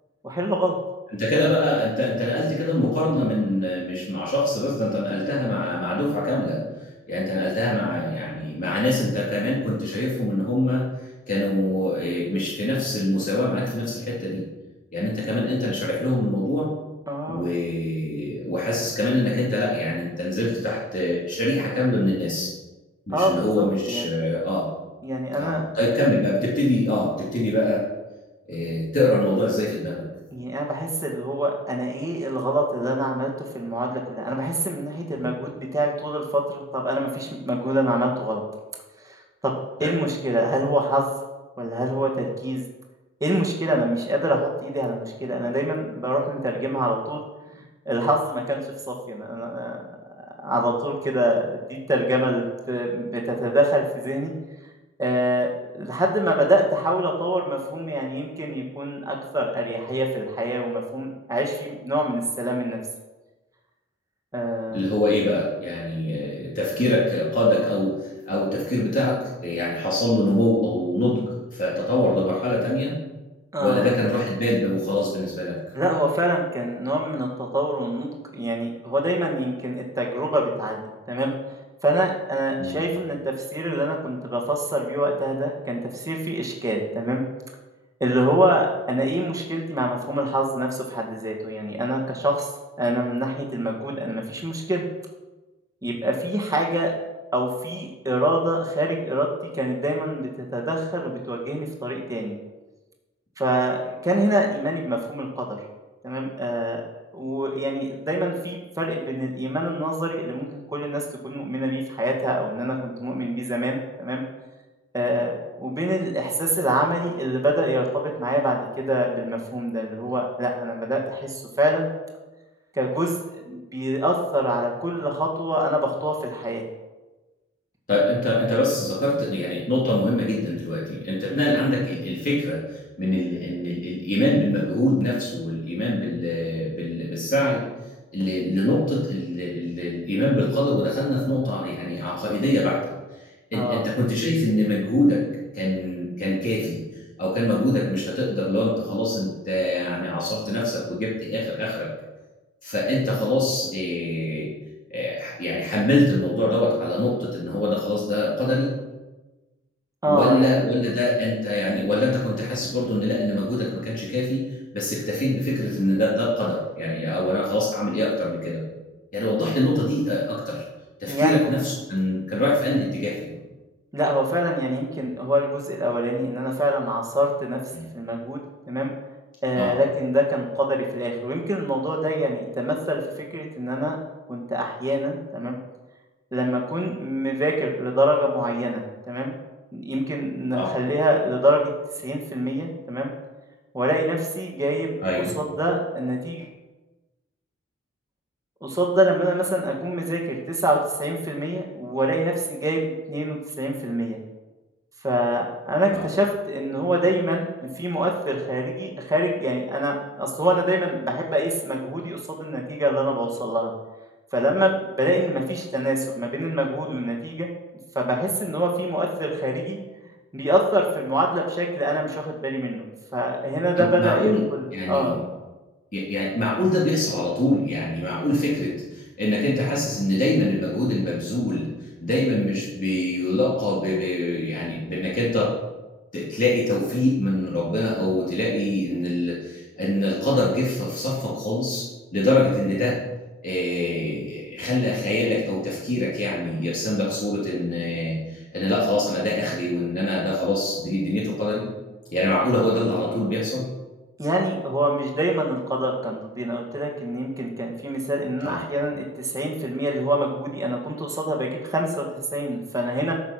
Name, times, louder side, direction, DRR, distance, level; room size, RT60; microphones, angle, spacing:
voice 1, 0.2-0.8 17.1-17.5 23.1-24.1 25.0-25.6 30.3-38.4 39.0-39.5 39.8-41.1 41.6-42.6 43.2-47.2 47.5-49.8 50.4-54.3 55.0-55.5 55.7-62.8 64.3-64.9 73.5-73.9 75.7-81.3 81.8-87.2 88.0-92.5 92.8-94.9 95.8-96.9 97.3-102.4 103.4-105.6 106.0-106.8 107.1-114.2 114.9-121.9 122.7-126.6 131.2-131.6 143.5-143.9 160.0-160.7 171.1-171.4 173.9-177.6 177.9-178.9 179.4-184.0 184.3-185.6 186.3-189.4 189.7-191.7 192.0-193.1 193.7-196.5 198.6-204.2 205.0-207.5 207.8-213.7 214.3-217.5 218.0-219.8 220.3-222.8 223.1-225.1 254.2-263.1, right 1 dB, 20° right, 0 dB, 2.0 m, -25 dB
voice 2, 1.2-6.6 7.1-10.8 11.3-14.4 14.9-16.7 17.3-22.5 23.1-24.7 25.4-27.8 28.5-30.0 35.1-35.3 39.8-39.9 64.7-73.0 73.6-75.6 82.6-82.8 127.9-137.6 138.1-142.9 143.5-145.3 145.5-146.8 147.2-151.9 152.6-154.5 154.9-158.7 160.0-164.5 164.7-168.6 169.1-170.6 171.0-173.3 177.7-177.9 179.6-179.7 190.5-190.7 195.0-195.3 205.9-206.0 223.8-224.4 224.7-225.2 225.9-231.7 232.0-235.5 236.1-243.0 243.4-251.7 252.1-253.7 258.4-258.6, left 1 dB, 45° left, -6 dB, 2.6 m, -24 dB
13.0 x 6.9 x 5.9 m, 1.1 s
head